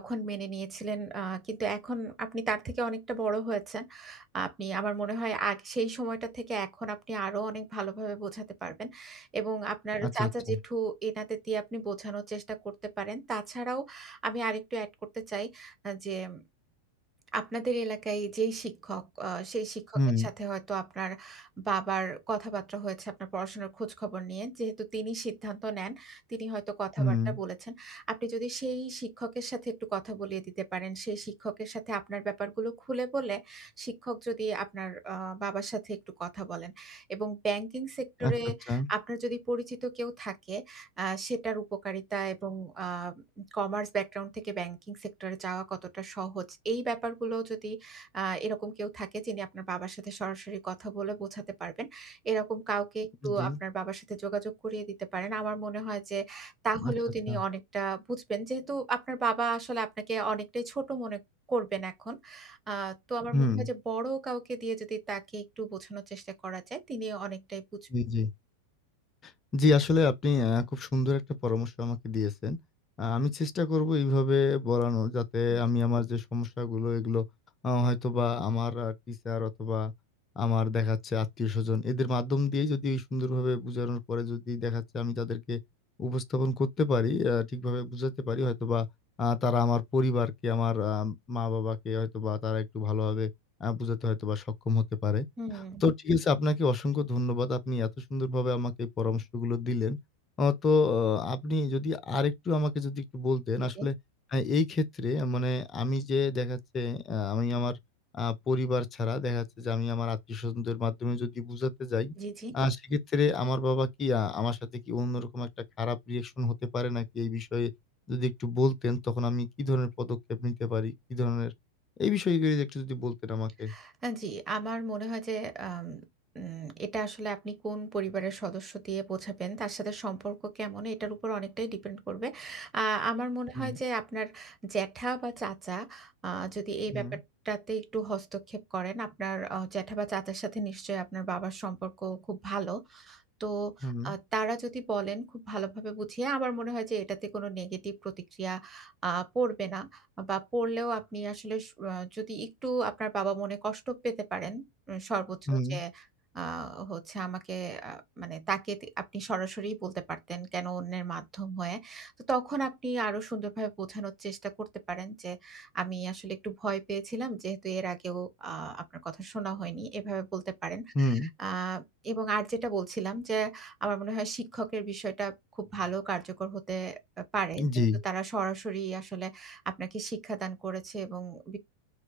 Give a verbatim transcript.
তখন মেনে নিয়েছিলেন। আ কিন্তু এখন আপনি তার থেকে অনেকটা বড় হয়েছেন। আপনি আমার মনে হয় আগ সেই সময়টা থেকে এখন আপনি আরো অনেক ভালোভাবে বোঝাতে পারবেন। এবং আপনার আচ্ছা, চাচা, আচ্ছা। জেঠু এনাদের দিয়ে আপনি বোঝানোর চেষ্টা করতে পারেন। তাছাড়াও আমি আরেকটু এড করতে চাই আ যে আপনাদের এলাকায় যেই শিক্ষক, আ সেই শিক্ষকের হুম। সাথে হয়তো আপনার বাবার কথাবার্তা হয়েছে আপনার পড়াশোনার খোঁজখবর নিয়ে। যেহেতু তিনি সিদ্ধান্ত নেন, তিনি হয়তো হুম। কথাবার্তা বলেছেন। আপনি যদি সেই শিক্ষকের সাথে একটু কথা বলিয়ে দিতে পারেন, সেই শিক্ষকের সাথে আপনার ব্যাপারগুলো খুলে বলে, শিক্ষক যদি আপনার আ বাবার সাথে একটু কথা বলেন এবং ব্যাংকিং সেক্টরে আচ্ছা, আচ্ছা। আপনার যদি পরিচিত কেউ থাকে, আ সেটার উপকারিতা এবং আ কমার্স ব্যাকগ্রাউন্ড থেকে ব্যাংকিং সেক্টরে যাওয়া কতটা সহজ, এই ব্যাপারগুলো যদি আ এরকম কেউ থাকে যিনি আপনার বাবার সাথে সরাসরি কথা বলে বোঝাতে পারবেন, এরকম কাউকে একটু জি। আপনার বাবার সাথে যোগাযোগ করিয়ে দিতে পারেন। আমার মনে হয় যে আচ্ছা, তাহলেও তিনি আচ্ছা। অনেকটা বুঝবেন। যেহেতু আপনার বাবা আসলে আপনাকে অনেকটাই ছোট মনে করবেন এখন। আ তো আমার মনে হুম। হয় যে বড় কাউকে দিয়ে যদি তাকে একটু বোঝানোর চেষ্টা করা যায়, তিনি অনেকটাই বুঝবেন। জি, জি। জি, আসলে আপনি আ খুব সুন্দর একটা পরামর্শ আমাকে দিয়েছেন। আ আমি চেষ্টা করব এইভাবে বলানোর যাতে আমি আমার যে সমস্যাগুলো এগুলো আ হয়তোবা আমার আ টিচার অথবা আমার দেখাচ্ছে আত্মীয়স্বজন এদের মাধ্যম দিয়ে যদি সুন্দরভাবে বুঝানোর পরে যদি দেখাচ্ছে আমি তাদেরকে উপস্থাপন করতে পারি, আ ঠিকভাবে বুঝাতে পারি হয়তোবা আ তারা আমার পরিবারকে আমার আ মা-বাবাকে হয়তোবা তারা একটু ভালোভাবে আ বুঝাতে হয়তোবা সক্ষম হতে পারে। হুম। তো ঠিক আছে, আপনাকে অসংখ্য ধন্যবাদ। আপনি এত সুন্দরভাবে আমাকে এই পরামর্শগুলো দিলেন। অ তো অ আপনি যদি আরেকটু আমাকে যদি একটু বলতেন জি। আসলে আ এই ক্ষেত্রে মানে আমি যে দেখা যাচ্ছে আ আমি আমার আ পরিবার ছাড়া দেখা যাচ্ছে যে আমি আমার আত্মীয়স্বজনদের মাধ্যমে যদি বুঝাতে যাই, জি, জি। আ সেক্ষেত্রে আমার বাবা কি আ আমার সাথে কি অন্যরকম একটা খারাপ রিঅ্যাকশন হতে পারে নাকি এই বিষয়ে যদি একটু বলতেন তখন আমি কি ধরনের পদক্ষেপ নিতে পারি? কি ধরনের এই বিষয়গুলো একটু যদি বলতেন আমাকে। আ জি, আমার মনে হয় যে আম উম এটা আসলে আপনি কোন পরিবারের সদস্য দিয়ে বোঝাবেন, তার সাথে সম্পর্ক কেমন এটার উপর অনেকটাই ডিপেন্ড করবে। আ আমার মনে হুম, হয় যে আপনার জ্যাঠা বা চাচা আ যদি এই হুম। ব্যাপারটাতে একটু হস্তক্ষেপ করেন, আপনার আ জ্যাঠা বা চাচার সাথে নিশ্চয়ই আপনার বাবার সম্পর্ক খুব ভালো। তো হুম, আ তারা যদি বলেন খুব ভালোভাবে বুঝিয়ে, আমার মনে হয় যে এটাতে কোনো নেগেটিভ প্রতিক্রিয়া আ পড়বে না। বা পড়লেও আপনি আসলে স আ যদি একটু আপনার বাবা মনে কষ্ট পেতে পারেন, উম সর্বোচ্চ হুম, যে আ হচ্ছে আমাকে আ মানে তাকে তি আপনি সরাসরিই বলতে পারতেন, কেন অন্যের মাধ্যম হয়ে। তো তখন আপনি আরো সুন্দরভাবে বোঝানোর চেষ্টা করতে পারেন যে, "আমি আসলে একটু ভয় পেয়েছিলাম যেহেতু এর আগেও আ আপনার কথা শোনা হয়নি।" এভাবে বলতে পারেন। হুম, আ এবং আর যেটা বলছিলাম যে, আমার মনে হয় শিক্ষকের বিষয়টা খুব ভালো কার্যকর হতে আ পারে। জি। যেহেতু তারা সরাসরি আসলে আপনাকে শিক্ষাদান করেছে এবং বি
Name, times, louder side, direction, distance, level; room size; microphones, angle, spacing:
voice 1, 0.0-14.9 15.1-16.4 17.3-61.2 61.5-67.9 75.5-75.6 95.4-95.8 103.8-103.9 112.2-112.5 123.6-126.1 126.3-155.4 155.7-155.9 156.3-177.6 178.0-181.6, right 4 dB, 20° right, 0.6 m, -34 dB
voice 2, 10.0-10.6 20.0-20.3 27.0-27.4 38.2-38.3 38.7-38.9 53.2-53.6 56.8-56.9 57.3-57.4 63.3-63.7 67.9-68.3 69.2-72.6 73.0-77.3 77.6-79.9 80.4-85.6 86.0-88.9 89.2-93.3 93.6-95.3 95.8-100.0 100.4-104.0 104.3-107.8 108.1-112.1 112.5-114.6 114.9-115.5 115.8-117.7 118.1-121.5 122.0-123.7 133.6-133.8 136.9-137.2 143.8-144.1 155.5-155.8 171.0-171.3 177.6-178.0, left 3 dB, 25° left, 0.4 m, -28 dB
2.3 x 2.1 x 3.8 m
figure-of-eight pair, 90°, 0 cm